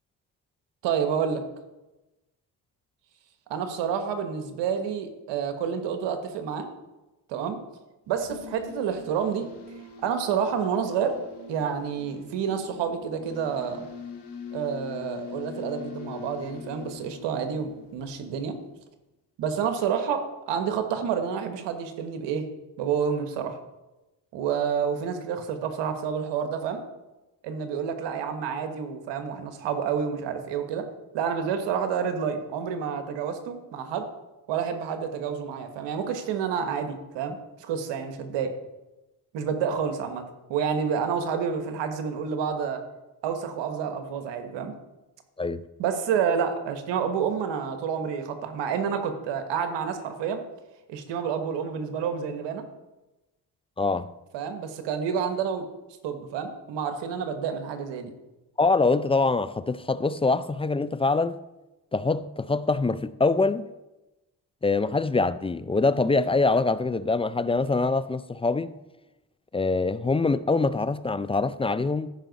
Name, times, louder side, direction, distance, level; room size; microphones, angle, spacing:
voice 1, 0.8-1.4 3.5-6.7 7.3-7.6 8.1-9.5 10.0-11.2 11.5-13.8 14.5-18.5 19.4-22.5 22.8-23.6 24.3-26.8 27.4-30.9 31.1-34.1 34.5-38.5 39.3-40.2 40.5-42.8 43.2-44.7 45.8-50.4 50.9-52.6 54.3-55.7 56.0-58.1, right 7 dB, 85° right, 1.2 m, -29 dB
sound 1, 8.1-18.5, left 6 dB, 70° left, 1.5 m, -42 dB
voice 2, 53.8-54.1 58.6-61.4 61.9-63.7 64.6-68.7 69.5-72.1, left 3 dB, 15° left, 0.4 m, -24 dB
14.5 x 5.1 x 4.0 m
supercardioid pair, 65°, 42 cm